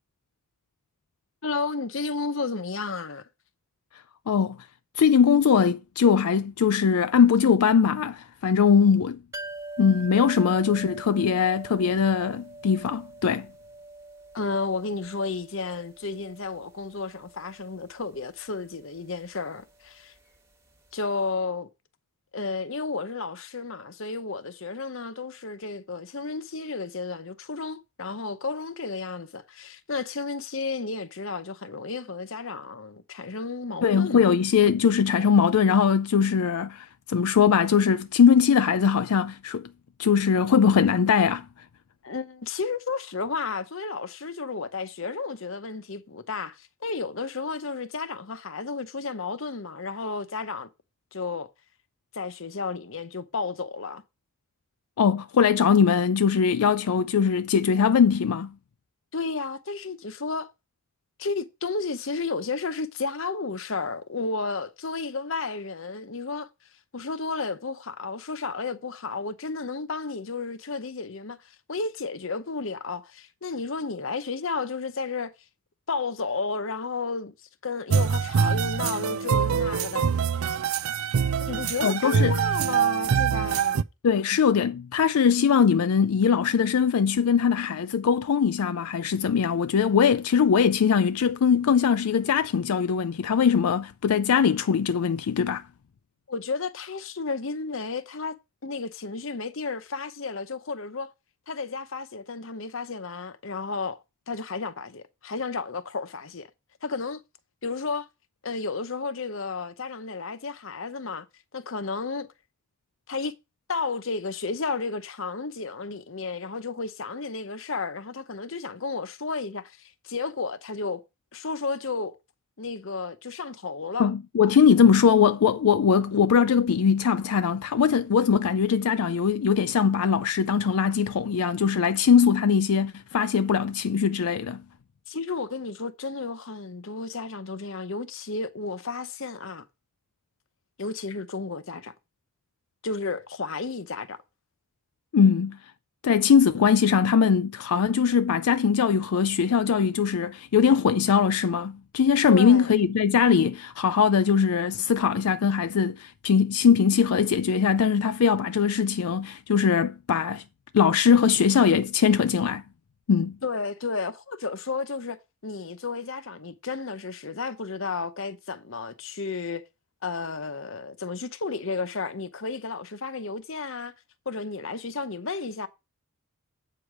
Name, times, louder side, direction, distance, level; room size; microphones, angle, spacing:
voice 1, 1.4-3.2 14.3-20.1 20.9-21.7 22.3-34.3 42.0-50.7 51.1-51.5 52.1-54.0 59.1-60.5 61.2-66.5 66.9-71.4 71.7-75.3 75.9-77.3 77.6-80.1 81.4-83.8 96.3-98.4 98.6-101.1 101.5-104.0 104.3-106.5 106.8-107.2 107.6-108.1 108.4-111.3 111.5-112.3 113.1-113.3 113.7-121.0 121.3-122.2 122.6-124.1 135.1-139.6 140.8-141.9 142.8-144.2 152.3-152.8 163.4-169.6 170.0-173.9 174.3-175.7, left 4 dB, 60° left, 0.8 m, -32 dB
voice 2, 4.3-4.6 5.0-9.2 9.8-13.5 33.8-39.6 40.0-41.5 55.0-58.5 81.8-82.3 84.0-95.6 124.0-134.6 145.1-145.6 146.0-160.4 160.7-162.6 163.1-163.4, left 7 dB, 85° left, 0.4 m, -21 dB
sound 1, 9.3-20.9 21.2-21.3, right 2 dB, 10° right, 1.4 m, -45 dB
sound 2, 77.9-83.8, right 6 dB, 70° right, 0.4 m, -24 dB
8.4 x 4.9 x 6.1 m
head